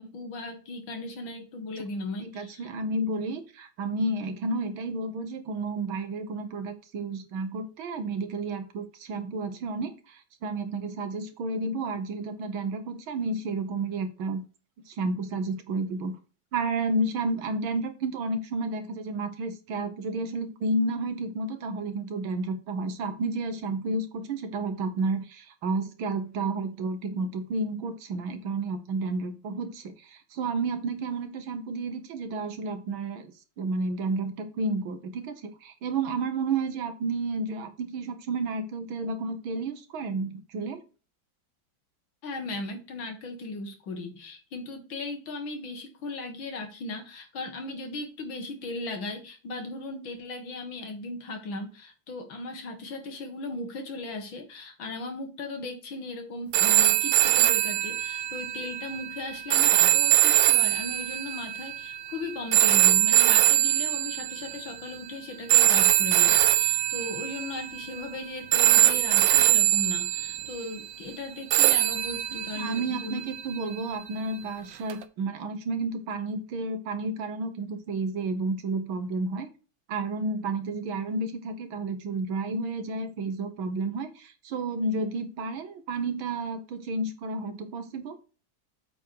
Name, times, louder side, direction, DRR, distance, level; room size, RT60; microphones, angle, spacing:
voice 1, 0.0-2.7 42.2-73.3, left 3 dB, 75° left, 5 dB, 2.5 m, -37 dB
voice 2, 2.2-14.4 14.9-16.2 16.5-33.3 33.6-40.8 72.6-79.5 79.9-88.2, right 3 dB, 85° right, 9 dB, 2.0 m, -31 dB
sound 1, 56.5-64.7 65.5-68.2 68.5-70.6 71.5-73.7 74.9-75.0, right 14 dB, 70° right, 1.3 m, -23 dB
8.2 x 4.4 x 4.8 m, 0.34 s
omnidirectional pair, 2.2 m